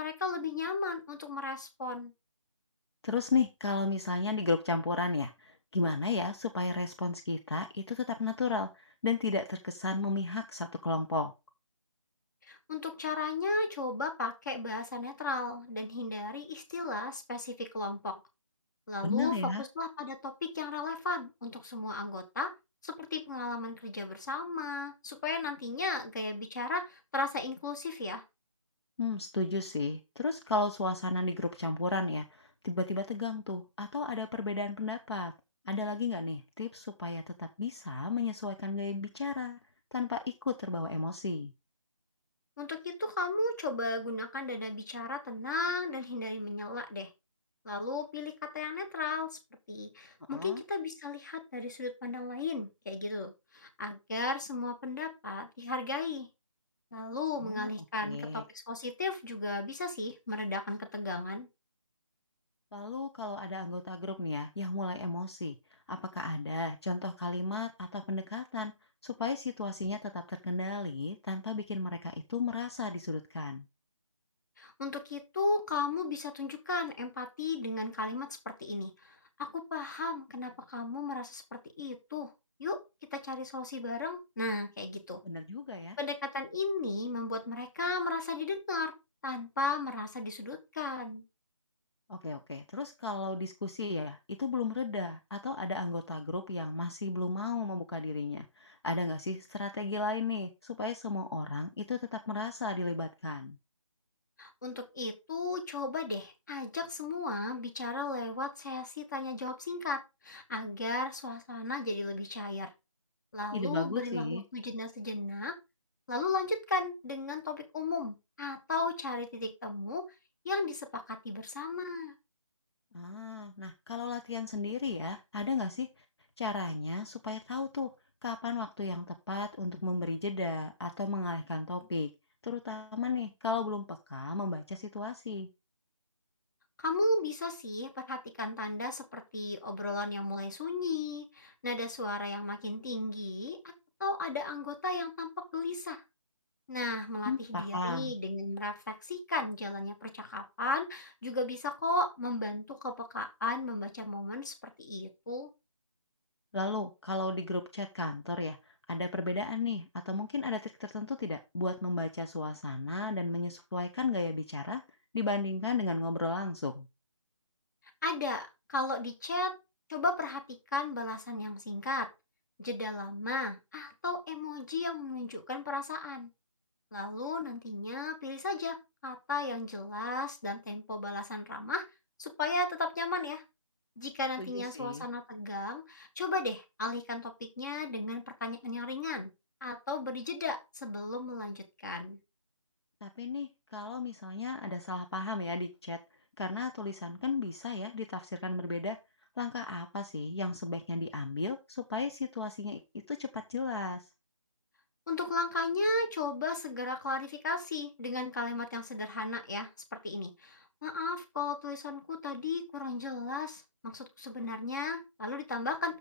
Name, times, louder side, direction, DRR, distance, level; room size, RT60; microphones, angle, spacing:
voice 1, 0.0-2.1 12.5-18.1 18.9-22.5 22.8-28.2 42.6-47.1 47.6-49.3 49.7-56.3 56.9-61.5 74.6-82.3 82.6-82.8 83.1-85.2 86.0-88.9 89.2-91.2 104.4-112.7 113.3-115.5 116.1-120.0 120.4-122.1 136.8-143.6 144.0-146.0 146.7-155.5 168.0-169.5 169.9-170.4 170.7-172.1 172.6-176.3 176.9-178.8 179.0-181.8 182.2-183.4 184.0-189.3 189.6-192.2 205.1-209.7 210.0-216.0, left 3 dB, 35° left, 6 dB, 1.6 m, -35 dB
voice 2, 3.0-11.3 19.0-19.6 29.0-35.3 35.6-39.6 39.9-41.5 50.3-50.6 57.4-57.7 58.0-58.4 62.7-65.6 65.9-68.7 69.0-73.6 85.2-86.0 92.1-103.6 113.5-114.4 122.9-125.9 126.4-127.9 128.2-132.1 132.4-135.5 147.2-148.1 156.5-158.6 158.9-164.8 165.1-166.9 184.4-185.0 193.0-196.0 196.4-199.0 199.4-202.8 203.1-204.0, left 3 dB, 50° left, 7 dB, 1.0 m, -34 dB
6.9 x 5.9 x 5.0 m, 0.25 s
figure-of-eight pair, 165°, 17 cm